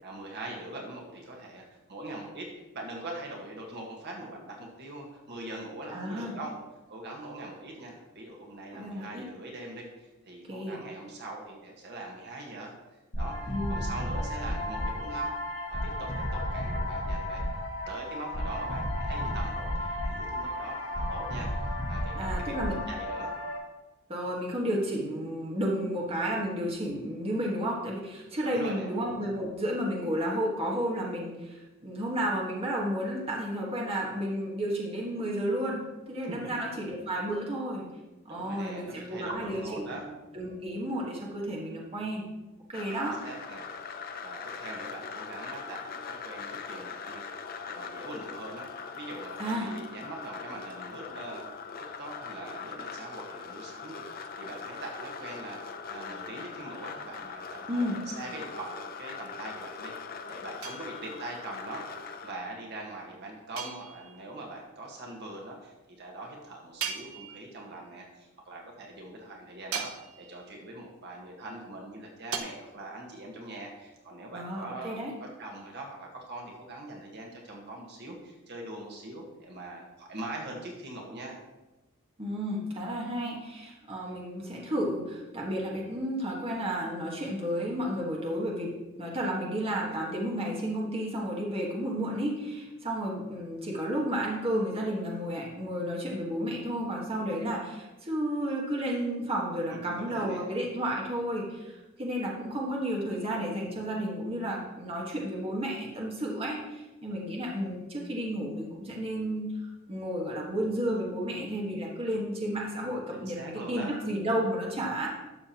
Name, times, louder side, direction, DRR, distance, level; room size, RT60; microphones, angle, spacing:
voice 1, 0.0-6.6 6.9-12.7 13.2-15.3 15.7-17.4 17.9-21.5 21.9-22.5 22.9-23.3 28.4-28.9 36.3-36.5 38.3-40.1 43.0-47.2 47.7-48.7 48.9-51.5 52.0-59.9 60.3-61.8 62.2-69.9 70.2-81.4 99.7-100.5 113.1-113.9, right 2 dB, 55° right, -1 dB, 1.5 m, -42 dB
voice 2, 5.9-6.3 8.7-9.2 10.4-10.8 13.5-13.8 22.1-22.7 24.1-35.8 36.1-37.8 38.2-40.0 40.3-42.3 42.7-43.2 49.4-49.7 57.7-58.0 74.3-75.1 82.2-88.7 89.0-109.5 109.9-115.1, equal, 30° right, -3 dB, 1.5 m, -32 dB
sound 1, 13.1-23.6, left 1 dB, 65° left, 2.1 m, -33 dB
sound 2, 42.7-62.3, left 5 dB, 45° left, 0.6 m, -41 dB
sound 3, 60.6-61.4 63.6-64.3 66.8-67.7 69.7-70.5 72.3-72.4, right 7 dB, 85° right, 0.8 m, -38 dB
12.0 x 6.8 x 3.0 m, 1.1 s
head